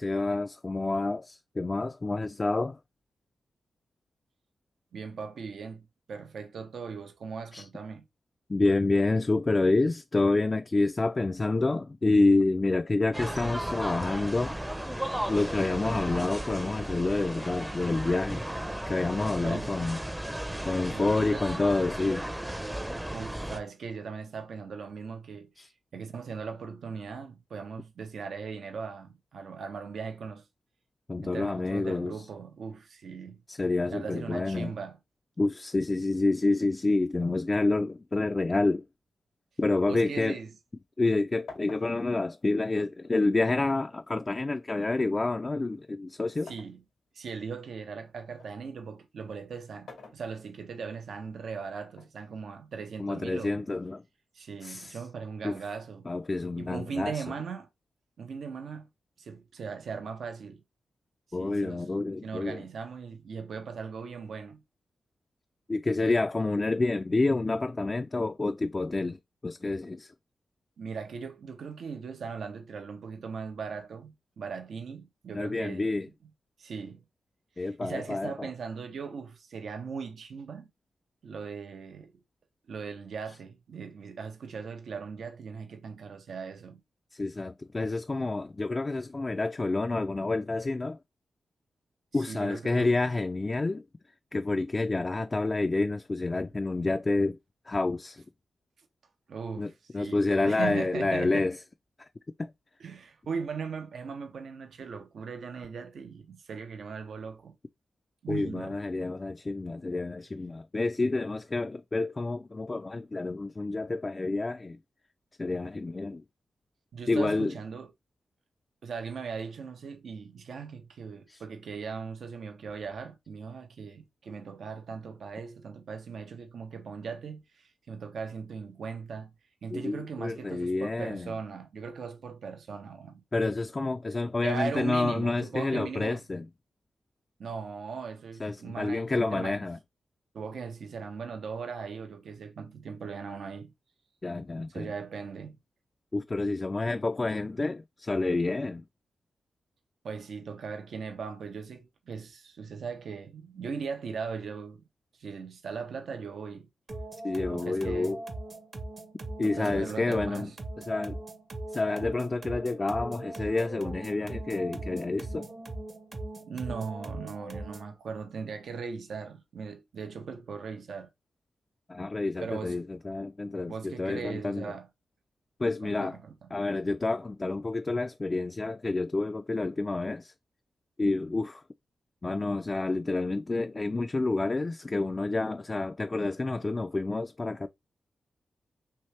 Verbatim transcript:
Sebas, ¿cómo vas? ¿Qué más? ¿Cómo has estado? Bien, papi, bien. Perfecto todo. ¿Y vos cómo vas? Contame. Bien, bien, súper, ¿oís? Todo bien aquí, estaba pensando y mira que ya que estamos trabajando, lo que habíamos hablado podemos hacerlo de verdad, lo del viaje, que habíamos hablado con, con el Fori, con todo, sí. Uf, sabes que yo también estaba pensando lo mismo que ya que estamos teniendo la oportunidad, podemos destinar ese dinero a, a ar- armar un viaje con los, Con todos entre los nosotros del amigos, grupo. Uf, sí. sería La verdad súper sería una bueno. chimba. Uf, sí, sí, sí, sí, sí, sí, sí, tenemos que hacerlo re real. Pero papi, ¿Vos hay qué que, decís? uy, hay que, hay que ponernos las pilas. Y es- el viaje era a Cartagena el que había averiguado, ¿no? El, el socio. Sí, sí, él dijo que era a Cartagena y los, bo- los boletos están, o sea, los tiquetes de avión están re baratos, están como a Como trescientos mil o trescientos, ¿no? sí, eso me parece un Uf, gangazo. papi, es un Y por un fin de gangazo. semana, un fin de semana se, se, se arma fácil. Si, si Obvio, nos, obvio, si nos obvio. organizamos y, y se puede pasar algo bien bueno. ¿Y qué sería? ¿Como un Airbnb o un apartamento o, o tipo hotel? Pues, ¿qué decís? Mira que yo, yo creo que ellos están hablando de tirarlo un poquito más barato, baratini. Yo Un creo Airbnb. que sí. ¿Y Epa, sabes qué epa, estaba epa. pensando yo? Uf, sería muy chimba lo de lo del yate. De- ¿has escuchado eso de alquilar un yate? Yo no sé qué tan caro sea eso. Sí, exacto. Pues eso es como, yo creo que eso es como ir a Cholón o alguna vuelta así, ¿no? Uh, Sí, yo ¿sabes creo qué que sería sí. genial? Que por ahí que llevaras a tabla de D J y nos pusiera en un yate house. Uf, No- Nos sí. pusiera la de, la de Bless. Uy, mano, me, Emma me pone en noche de locura ya en el yate y en serio que yo me vuelvo loco. Uy, Uy, mano, no. sería una chimba, sería una chimba. Ve, sí, tenemos que ver cómo, cómo podemos alquilar un, un yate para ese viaje. Sería genial. Yo estaba Igual, escuchando, o sea, alguien me había dicho, no sé, y es que, ah, que, que, porque quería un socio mío que iba a viajar, y me dijo, ah, que, que me toca dar tanto para esto, tanto para esto, y me ha dicho que como que para un yate, si me toca dar ciento cincuenta. Entonces yo creo que uy, más que re todo eso es por bien. persona, yo creo que eso es por persona, weón. Pero eso es como, eso Debe haber obviamente un no, no mínimo, es que supongo se que el lo mínimo, presten. no, eso O es sea, es más alguien que lo gente, ma- maneja. supongo que sí serán, bueno, dos horas ahí, o yo qué sé cuánto tiempo le dan a uno ahí, Ya, ya, eso ya. ya depende. Uf, pero si somos un poco de gente, sale bien. Pues sí, toca ver quiénes van. Pues yo sé, pues usted sabe que yo iría tirado. Yo, si está la plata, yo voy. Sí, Toca yo, es que, yo. Y toca es que ver sabes los qué, bueno, demás. o sea, sabes de pronto a qué hora llegábamos ese día según ese viaje que, que había visto. No, no, yo no me acuerdo. Tendría que revisar. Mire, de hecho, pues puedo revisar. Ah, revísate, Pero vos, revísate mientras ¿vos yo te qué voy crees? O contando. sea, Pues contame, mira, contame. a ver, yo te voy a contar un poquito la experiencia que yo tuve, papi, la última vez. Y, uff, mano, o sea, literalmente hay muchos lugares que uno ya, o sea, ¿te acordás que nosotros nos fuimos para acá?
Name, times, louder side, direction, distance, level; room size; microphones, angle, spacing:
voice 1, 0.0-2.8 7.5-7.6 8.5-14.6 15.3-18.5 18.8-20.0 20.6-22.3 25.6-25.7 31.1-32.2 33.5-34.7 35.4-38.8 39.6-40.4 41.0-46.5 53.0-54.0 54.6-55.0 55.4-55.6 56.1-57.2 61.3-62.6 65.7-69.2 69.4-70.1 75.3-76.1 77.6-78.5 87.1-91.0 92.1-93.8 94.3-97.4 97.7-98.2 99.6-101.6 102.0-102.1 102.4-102.5 108.3-114.8 115.4-116.2 117.1-117.5 121.3-121.4 129.7-131.3 133.3-136.4 138.4-139.8 144.2-144.9 146.1-148.8 157.2-158.2 159.4-160.5 160.8-161.2 161.7-165.5 171.9-174.7 175.6-176.2 176.5-180.3 181.0-181.6 182.2-187.7, left 3 dB, 35° left, 0.3 m, -28 dB
voice 2, 4.9-8.0 19.4-19.7 20.9-21.6 23.1-30.4 31.2-33.4 33.9-35.0 39.9-40.5 46.4-46.8 47.1-53.6 54.3-56.1 56.6-57.7 58.2-58.9 59.2-60.6 61.4-61.8 62.2-64.6 70.8-75.9 76.6-77.0 77.6-80.7 81.2-82.1 82.7-86.8 92.1-92.9 96.4-96.5 99.3-101.5 102.8-107.5 108.2-108.8 116.9-117.9 118.8-129.3 129.6-133.2 134.4-136.2 137.4-139.6 140.3-143.7 144.7-145.6 150.0-154.8 155.2-156.7 157.5-158.2 159.4-160.6 166.4-171.1 172.4-172.8 173.7-174.9 175.8-176.3, right 5 dB, 75° right, 0.5 m, -39 dB
sound 1, 13.1-23.6, right 1 dB, 10° right, 0.5 m, -35 dB
sound 2, 39.8-41.1 41.5-43.4 44.3-46.8 47.3-48.6 49.6-50.8 51.9-52.9, left 4 dB, 85° left, 1.2 m, -51 dB
sound 3, 156.9-168.0, right 2 dB, 55° right, 0.9 m, -40 dB
2.8 x 2.8 x 3.2 m
supercardioid pair, 45°, 0 cm